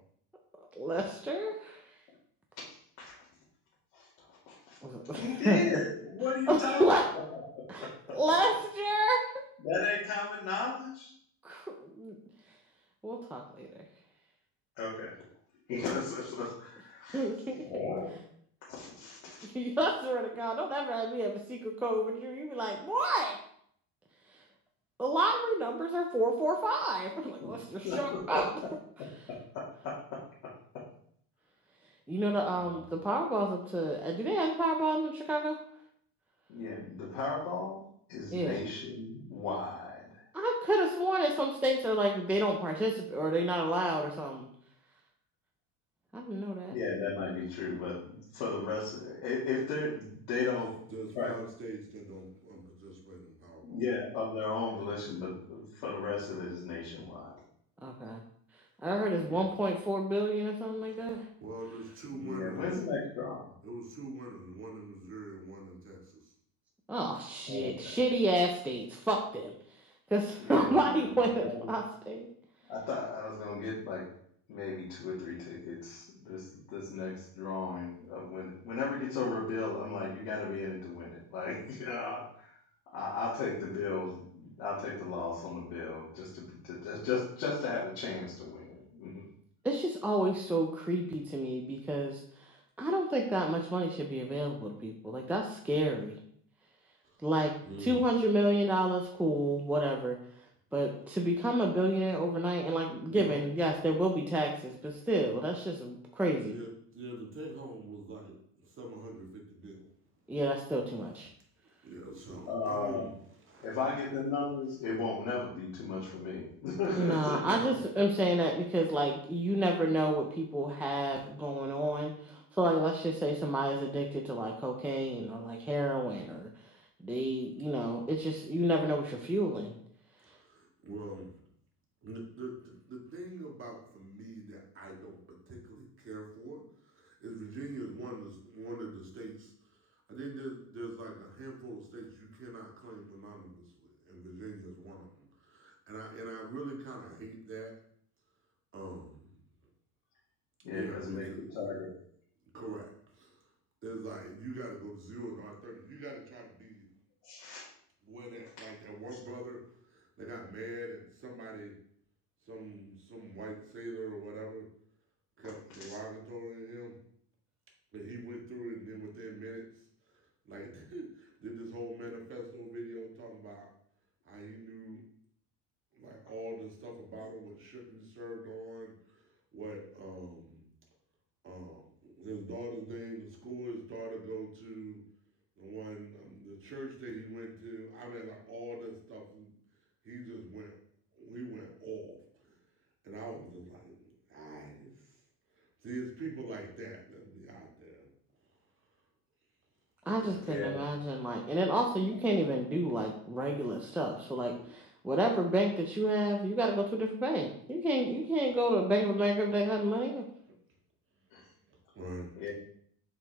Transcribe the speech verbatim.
Lester? Dear, what are you talking about? Lester? That ain't common knowledge? We'll talk later. Okay. I swear to God, don't ever have me have a secret code with you. You be like, what? The lottery numbers are four four five. I'm like, Lester, shut up. You know the um the Powerball's up to. Uh, do they have Powerball in Chicago? Yeah, the Powerball is yeah. nationwide. I could have sworn that some states are like they don't participate or they're not allowed or something. I didn't know that. Yeah, that might be true, but for the rest, if, if they they don't, there's a lot of states that don't um, participate in Powerball. Yeah, of their own volition, but for the rest of it is nationwide. Okay. I heard it's one point four billion or something like that. Well, there's two winners. Yeah, when's the next draw? There was two winners, one in Missouri and one in Texas. Oh shit! Shitty ass states. Fuck them. Cause somebody went to my state. I thought I was gonna get like maybe two or three tickets this this next drawing of when whenever it gets over a bill, I'm like, you got to be in it to win it. Like, uh, I, I'll take the bill. I'll take the loss on the bill just to, to just just just to have a chance to win it. Mm-hmm. It's just always so creepy to me because I don't think that much money should be available to people. Like, that's scary. Like mm. two hundred million dollars, cool, whatever. But to become a billionaire overnight, and like, given, yes, there will be taxes, but still, that's just crazy. Yeah, yeah the take home was like seven hundred fifty billion. Yeah, that's still too much. Yeah, so um, if I get the numbers, it won't never be too much for me. No, I just am saying that because like you never know what people have going on. So like, let's just say somebody's addicted to like cocaine or like heroin, or they, you know, it's just you never know what you're fueling. Well, the, the the thing about for me that I don't particularly care for is Virginia is one of the, one of the states. I think there's, there's like a handful of states you cannot claim anonymously, and Virginia is one of them. And I and I really kind of hate that. Um, yeah, because it makes it target. Correct. It's like you got to go zero to thirty. You got to try to be where that like that one brother. They got mad and somebody, some some white sailor or whatever, kept derogatory him. And he went through it, and then within minutes, like, did this whole manifesto video talking about how he knew, like, all the stuff about him, what shouldn't be served on, what um um his daughter's name, the school his daughter go to, the one, um, the church that he went to. I mean, like, all this stuff. He just went, we went off. And I was just like, nice. See, it's people like that that be out there. I just couldn't yeah. imagine, like, and then also you can't even do, like, regular stuff. So, like, whatever bank that you have, you got to go to a different bank. You can't, you can't go to Bank of America if they have money. Right. Yeah.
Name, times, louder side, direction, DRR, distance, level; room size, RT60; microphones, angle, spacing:
voice 1, 0.8-1.8 4.8-5.8 6.5-7.0 7.7-9.3 11.4-12.1 13.0-13.7 17.1-17.6 19.4-23.4 25.0-28.4 32.1-35.6 38.3-38.6 40.3-44.5 46.1-46.7 57.8-58.2 58.8-61.2 66.9-69.6 70.1-72.3 89.6-92.2 92.8-96.2 97.2-97.5 97.8-100.2 100.7-106.5 110.3-111.3 117.0-126.5 127.0-129.7 200.1-210.2, right 1 dB, 5° right, 0 dB, 0.5 m, -30 dB
voice 2, 3.9-4.8 5.1-8.2 9.6-11.1 14.8-15.1 15.7-17.3 17.6-18.1 18.6-19.4 27.4-27.5 27.8-28.4 29.0-30.2 32.5-32.8 36.5-37.8 38.1-40.2 46.7-50.7 51.1-51.3 53.6-57.3 59.2-59.5 62.1-63.5 67.5-68.0 70.4-71.1 71.4-71.7 72.7-74.0 74.5-82.5 82.9-89.3 112.5-113.0 113.6-117.4 150.6-151.9 157.2-157.7 200.4-200.8 211.3-211.5 212.4-212.5, left 4 dB, 85° left, -7 dB, 2.4 m, -36 dB
voice 3, 50.6-53.9 60.8-62.7 63.6-66.3 97.0-97.2 97.6-98.0 103.1-103.5 106.4-109.9 111.2-111.3 111.6-114.1 117.4-117.8 122.1-122.6 130.2-131.4 132.0-147.7 148.7-149.4 150.6-151.4 152.5-153.4 153.8-156.9 158.0-161.7 162.4-164.7 165.4-167.0 167.9-173.7 174.2-175.0 175.9-180.7 181.4-185.0 185.6-189.5 190.0-190.7 191.1-192.6 193.0-195.2 195.6-198.1 200.2-200.7 201.1-201.3 211.6-212.5, right 2 dB, 30° right, 0 dB, 1.8 m, -44 dB
7.1 x 5.1 x 3.5 m, 0.64 s
cardioid pair, 145°, 42 cm